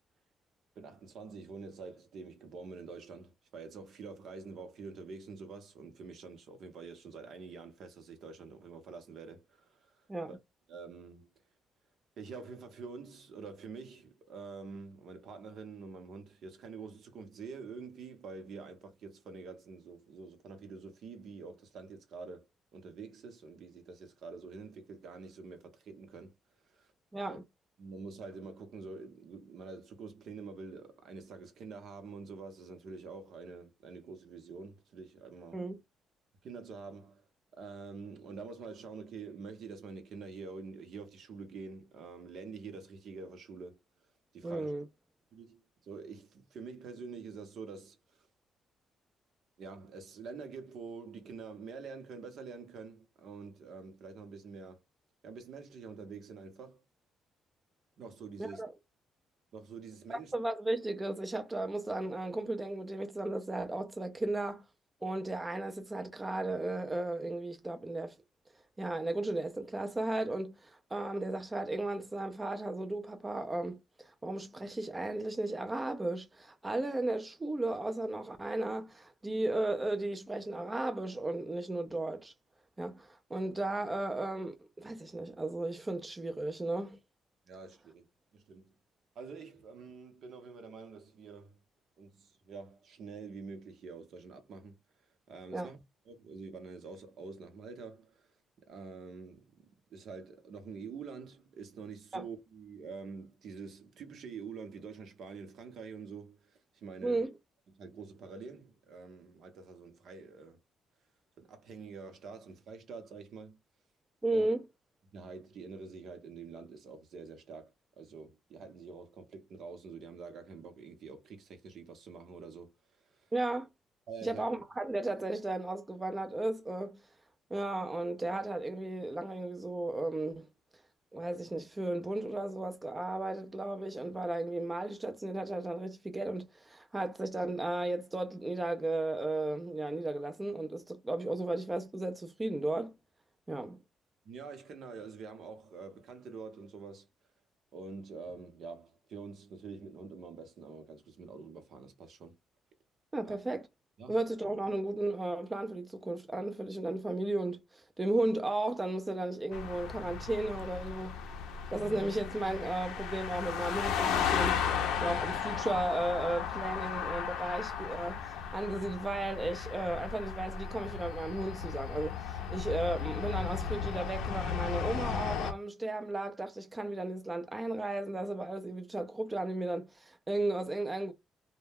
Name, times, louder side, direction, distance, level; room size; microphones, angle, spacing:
voice 1, 0.8-10.0 10.3-10.4 10.7-11.3 12.2-22.4 22.7-26.3 26.7-26.9 27.3-27.4 27.8-35.6 36.4-37.2 37.5-43.8 44.3-44.7 45.3-48.0 49.6-54.8 55.2-56.8 58.0-58.6 59.5-60.3 87.5-88.1 88.3-88.7 89.1-91.6 92.0-94.8 95.3-95.8 96.1-98.3 98.7-107.2 107.7-110.6 111.4-113.6 114.3-114.5 115.1-122.7 123.0-123.3 124.1-124.5 144.2-147.1 147.7-152.4 153.2-153.4 154.0-154.2, right 4 dB, 70° right, 0.7 m, -47 dB
voice 2, 44.4-44.8 58.4-58.7 60.3-64.6 65.0-68.2 68.8-82.3 82.8-87.0 95.5-95.7 102.1-102.2 107.0-107.3 114.2-114.6 123.3-123.7 124.2-127.0 127.5-130.5 131.1-142.9 143.5-143.8 153.1-153.6 154.1-161.2 161.7-164.6 165.0-181.1, right 2 dB, 20° right, 0.4 m, -35 dB
sound 1, 159.5-175.5, left 7 dB, 90° left, 0.5 m, -35 dB
2.2 x 2.1 x 3.4 m
cardioid pair, 90°, 0 cm